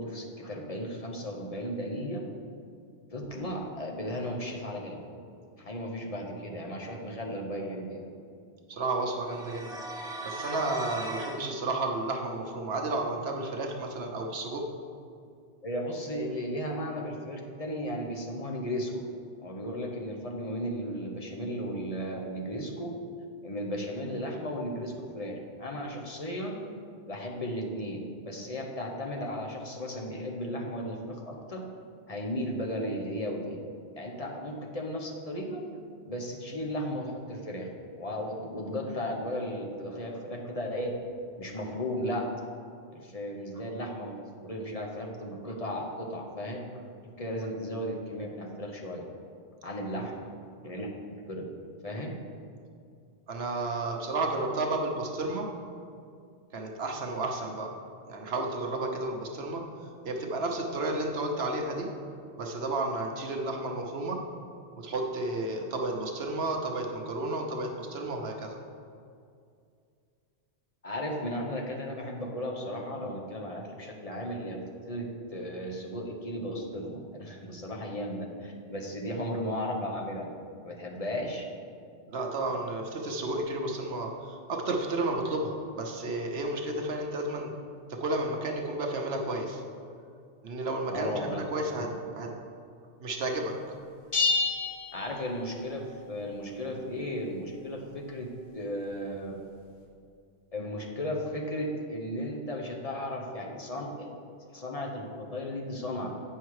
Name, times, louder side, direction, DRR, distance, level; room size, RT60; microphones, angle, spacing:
voice 1, 0.0-2.2 3.1-5.0 5.6-8.0 15.6-19.0 19.4-22.9 23.4-26.6 27.0-31.6 32.1-33.6 34.0-35.6 36.1-37.7 38.0-40.9 41.4-42.3 42.9-44.1 44.4-46.6 47.2-49.0 49.6-50.3 50.6-50.9 51.3-51.5 51.8-52.2 70.8-74.6 74.9-80.3 80.6-81.4 90.9-91.4 91.7-91.9 94.9-98.3 98.5-99.4 100.5-104.1 104.5-106.1, equal, 35° left, 0 dB, 1.0 m, -35 dB
voice 2, 8.7-14.6 53.3-55.5 56.5-57.7 58.1-59.6 60.0-61.9 62.4-64.2 64.8-68.6 82.1-87.5 87.9-89.6 90.4-92.3 93.0-93.5, right 2 dB, 70° right, 2 dB, 1.1 m, -32 dB
sound 1, 9.2-11.4, right 1 dB, 5° right, 0.7 m, -38 dB
sound 2, 94.1-95.7, left 4 dB, 50° left, 2.0 m, -29 dB
8.4 x 5.7 x 4.7 m, 2.3 s
omnidirectional pair, 1.1 m